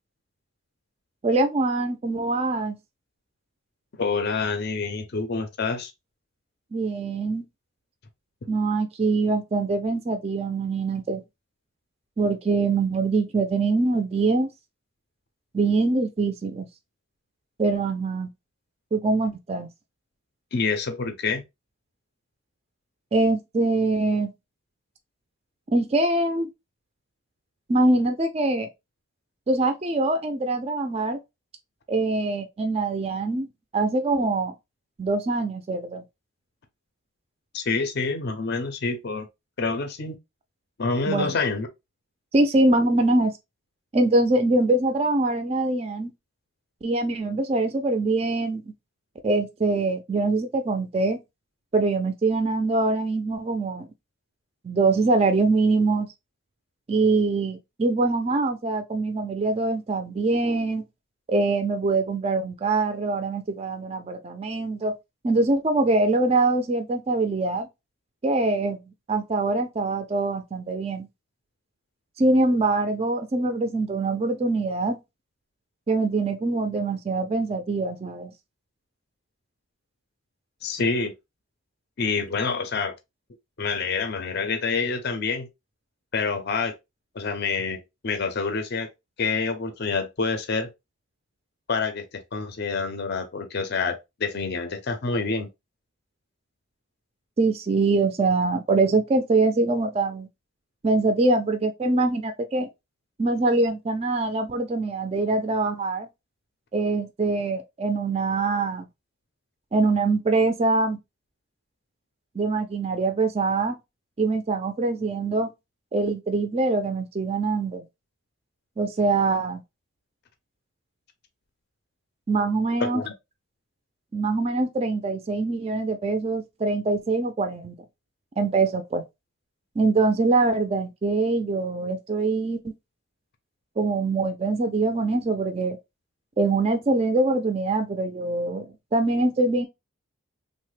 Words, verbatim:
Hola Juan, ¿cómo vas? Hola Dani, bien, ¿y tú cómo estás? Bien, no, aquí bastante pensativa, imagínate, porque mejor dicho, he tenido unos días bien difíciles, pero ajá, ¿tú cómo estás? ¿Y eso por qué? Este, es que imagínate que tú sabes que yo entré a trabajar eh, en la DIAN hace como dos años, ¿cierto? Sí, sí, más o menos, sí, por, creo que sí, más o menos dos Bueno, años, ¿no? sí, sí, más o menos eso. Entonces yo empecé a trabajar en la DIAN. Y a mí me empezó a ir súper bien. Este, yo no sé si te conté, pero yo me estoy ganando ahora mismo como doce salarios mínimos. Y, y pues, ajá, o sea, con mi familia todo está bien. Eh, me pude comprar un carro, ahora me estoy pagando un apartamento. Entonces, como que he logrado cierta estabilidad que hasta ahora estaba todo bastante bien. Sin embargo, se me presentó una oportunidad que me tiene como demasiado pensativa, ¿sabes? Sí, y bueno, o sea, me alegra, me alegra que te haya ido también, pero, ay, o sea, me, me causa curiosidad qué oportunidad puede ser para que estés considerando, ¿verdad? Porque, o sea, definitivamente estás muy bien. Sí, sí, o sea, por eso es que estoy así como tan pensativa, porque es que imagínate que me salió en Canadá la oportunidad de ir a trabajar este, en una, en una empresa de maquinaria pesada y me están ofreciendo el triple de lo que me estoy ganando. O sea, más o menos, más o menos treinta y seis millones de pesos, treinta y seis o cuarenta en pesos, pues. Entonces, la verdad es que yo estoy como muy pensativa con eso, porque es una excelente oportunidad, pero yo también estoy bien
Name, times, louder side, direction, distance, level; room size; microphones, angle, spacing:
voice 1, 1.2-2.8 6.7-7.4 8.5-11.2 12.2-14.5 15.5-16.7 17.6-18.3 18.9-19.7 23.1-24.3 25.7-26.5 27.7-28.7 29.5-31.2 31.9-34.5 35.0-36.0 41.1-41.3 42.3-43.4 43.9-46.1 46.8-48.7 49.2-51.2 51.7-53.9 54.6-56.1 56.9-60.8 61.3-64.9 65.2-67.7 68.2-68.8 69.1-71.1 72.2-75.0 75.9-78.3 97.4-100.3 100.8-102.7 103.2-106.1 106.7-108.9 109.7-111.0 112.4-113.8 114.2-115.5 115.9-117.8 118.8-119.6 122.3-123.0 124.1-127.8 128.4-129.0 129.8-132.7 133.8-135.8 136.4-138.7 138.9-139.7, right 3 dB, 30° right, 0.3 m, -23 dB
voice 2, 4.0-5.9 20.5-21.4 37.5-39.3 39.6-40.1 40.8-41.7 80.6-81.1 82.0-82.9 83.6-85.5 86.1-86.8 87.1-88.9 89.2-90.7 91.7-95.5 122.8-123.1, left 4 dB, 50° left, 0.5 m, -27 dB
3.0 x 2.1 x 3.1 m
head